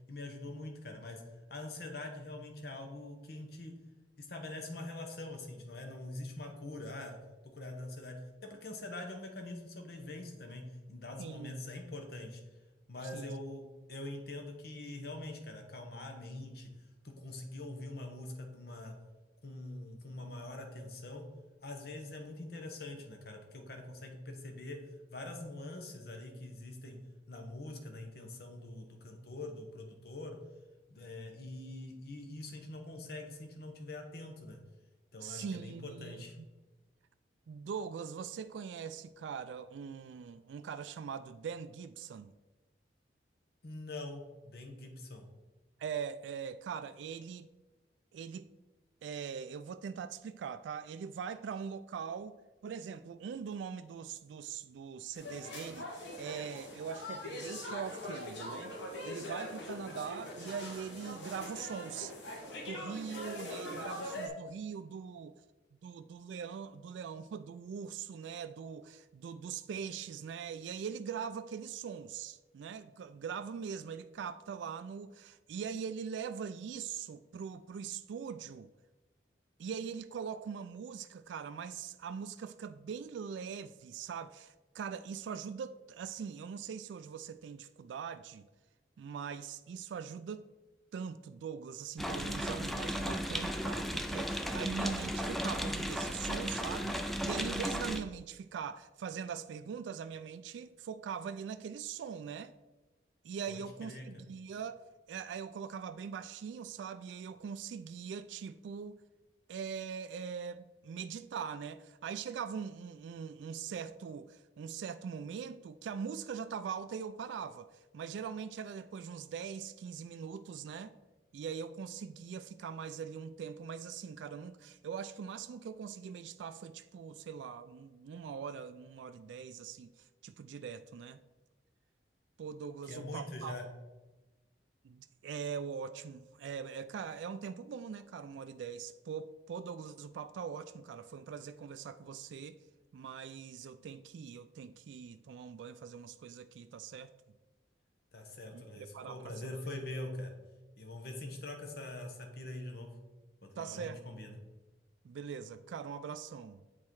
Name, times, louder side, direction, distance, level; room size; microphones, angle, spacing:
voice 1, 0.1-1.2 1.5-3.8 4.2-7.2 7.4-12.4 12.9-13.6 13.9-16.7 17.0-18.9 19.4-21.3 21.6-24.8 25.1-27.0 27.3-30.4 30.9-34.6 35.1-36.4 43.6-45.3 103.5-104.2 132.8-133.6 148.1-150.3 150.8-152.9 153.4-154.4, left 2 dB, 55° left, 1.1 m, -44 dB
voice 2, 11.2-11.6 13.1-13.3 35.2-36.5 37.5-42.3 45.8-47.5 48.1-48.5 49.0-58.8 59.0-62.1 62.7-65.4 65.8-78.7 79.6-88.5 89.0-90.5 90.9-102.5 103.2-109.0 109.5-121.0 121.3-131.2 132.4-133.5 134.8-142.6 142.9-147.1 148.5-149.5 153.6-154.0 155.0-156.6, right 7 dB, 80° right, 0.3 m, -42 dB
sound 1, 55.1-64.3, left 1 dB, 75° left, 1.5 m, -43 dB
sound 2, 92.0-98.0, equal, ahead, 0.3 m, -35 dB
7.5 x 4.3 x 4.6 m
head